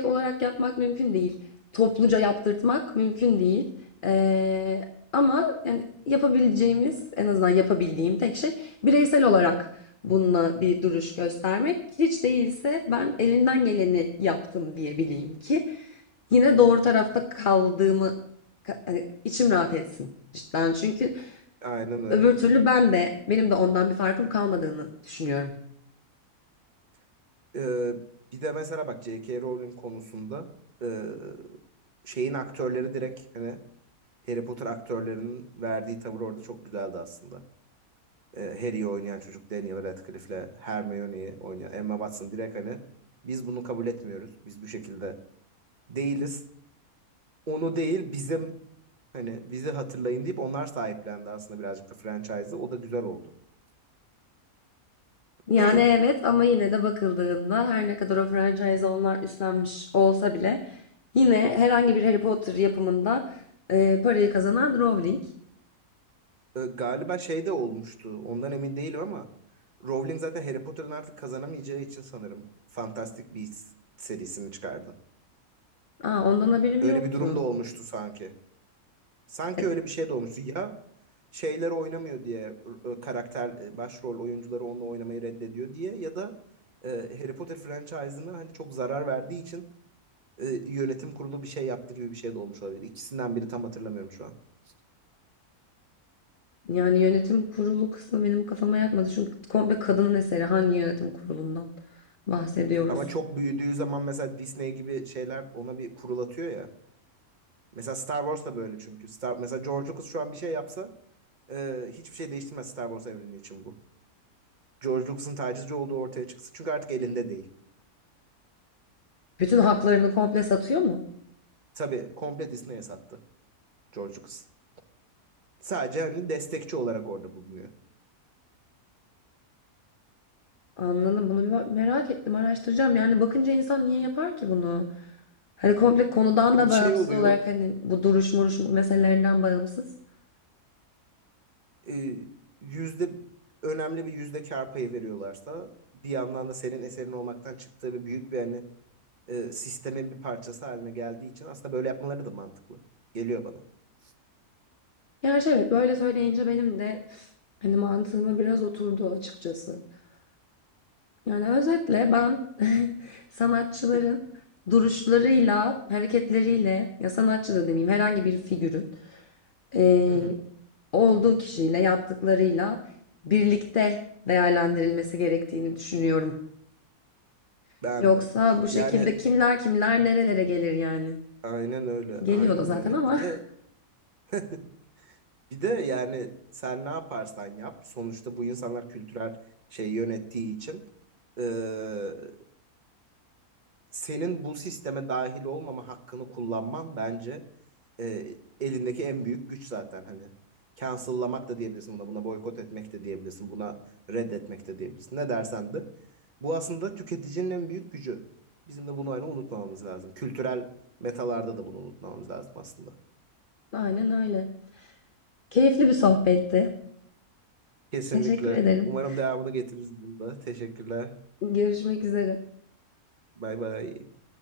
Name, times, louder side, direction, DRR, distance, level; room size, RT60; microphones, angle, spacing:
voice 1, 0.0-1.3 1.7-3.7 4.0-4.9 5.1-9.7 10.0-15.9 16.3-18.1 18.6-21.4 22.1-25.5 55.5-60.8 61.1-63.4 63.7-65.2 76.0-77.4 79.6-79.7 96.7-101.7 102.3-103.0 119.4-121.0 130.8-134.9 135.6-139.9 155.2-157.3 157.6-159.8 161.3-164.2 164.7-169.2 169.7-170.4 170.9-172.8 173.2-174.0 174.3-176.3 178.0-181.2 182.2-183.3 213.7-214.5 215.5-216.7 218.1-218.9 221.4-222.4, left 5 dB, 45° left, 6 dB, 0.8 m, -23 dB
voice 2, 21.6-22.3 27.5-28.0 28.3-30.5 30.8-31.6 32.0-33.6 34.2-37.4 38.3-42.8 43.2-45.2 45.9-46.4 47.5-48.6 49.1-53.2 55.6-55.8 66.5-69.3 69.8-72.5 72.7-73.6 74.0-74.9 76.8-78.3 79.3-80.8 81.3-86.3 86.8-89.7 90.4-94.3 102.9-106.7 107.7-110.9 111.5-113.7 114.8-117.5 121.8-123.2 123.9-124.4 125.6-127.7 136.6-137.4 141.9-142.3 142.6-143.2 143.6-145.7 146.0-148.6 149.3-152.8 153.1-153.6 170.1-170.3 177.8-178.3 178.7-179.1 181.4-183.4 184.3-184.6 185.0-185.1 185.5-189.4 189.7-190.8 191.4-192.4 193.9-197.4 198.0-200.3 200.8-203.8 204.1-205.9 206.4-208.2 208.7-210.7 211.0-212.9 217.9-221.1 223.4-224.1, right 4 dB, 35° right, 6 dB, 1.1 m, -33 dB
11.0 x 7.6 x 7.6 m, 0.69 s
omnidirectional pair, 1.6 m